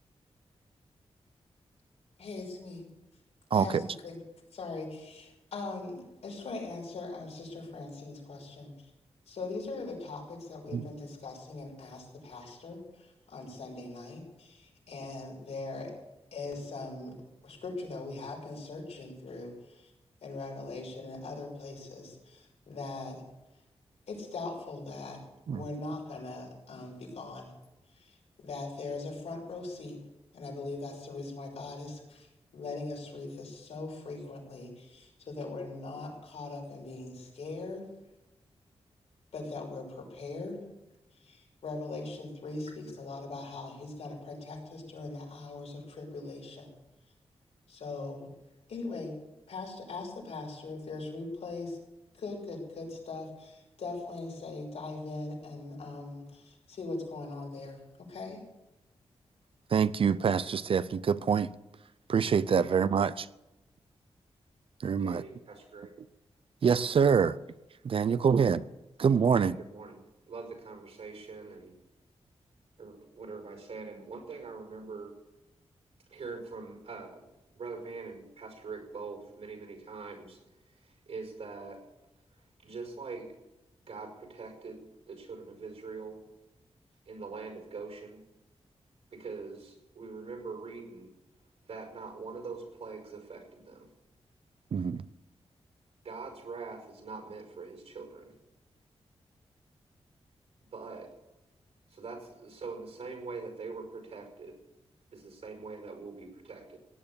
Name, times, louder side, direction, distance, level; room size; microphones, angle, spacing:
voice 1, 2.2-2.9 3.5-4.2 4.5-8.7 9.3-15.9 16.3-17.2 17.4-19.9 20.2-23.2 24.1-25.2 25.5-27.5 27.9-28.2 28.4-30.0 30.3-37.9 39.3-40.6 41.2-46.7 47.7-48.3 48.7-49.1 49.5-51.8 52.1-57.8 58.1-58.4, left 3 dB, 90° left, 6.1 m, -40 dB
voice 2, 3.5-3.8 10.7-10.8 25.5-25.6 59.7-61.5 62.1-63.3 64.8-65.2 66.6-67.4 67.8-68.6 69.0-69.6 94.7-95.0, right 6 dB, 55° right, 0.6 m, -25 dB
voice 3, 65.0-66.0 68.1-68.5 69.3-71.8 72.8-75.2 76.1-77.2 77.5-80.4 80.7-81.8 82.6-83.3 83.9-86.2 87.1-88.2 89.1-91.1 91.6-93.9 96.0-98.4 100.7-101.1 101.9-104.6 105.1-106.8, right 4 dB, 70° right, 5.5 m, -43 dB
17.5 x 10.5 x 7.0 m
wide cardioid pair, 140°, 11 cm